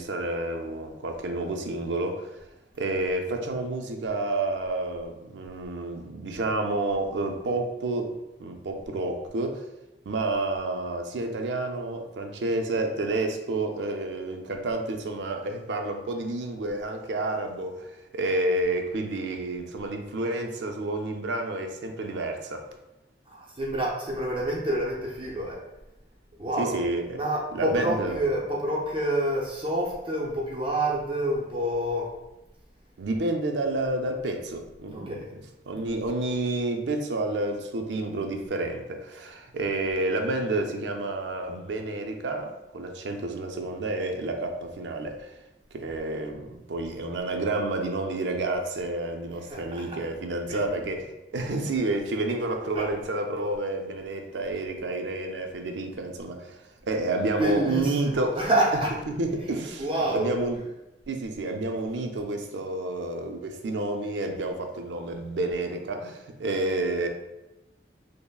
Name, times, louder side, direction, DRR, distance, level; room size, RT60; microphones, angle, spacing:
voice 1, 0.0-2.3 2.8-8.1 8.4-9.6 10.1-22.6 26.6-27.2 27.5-28.2 33.0-35.3 35.7-45.4 45.7-51.1 51.3-58.4 59.2-60.6 61.1-67.1, right 2 dB, 85° right, 4 dB, 0.5 m, -30 dB
voice 2, 23.3-25.6 26.4-26.8 27.1-32.1 34.9-35.3 49.4-50.0 50.5-50.7 52.7-52.9 57.4-59.0 59.4-60.4, right 1 dB, 30° right, -4 dB, 0.5 m, -28 dB
5.3 x 2.0 x 2.3 m, 0.95 s
head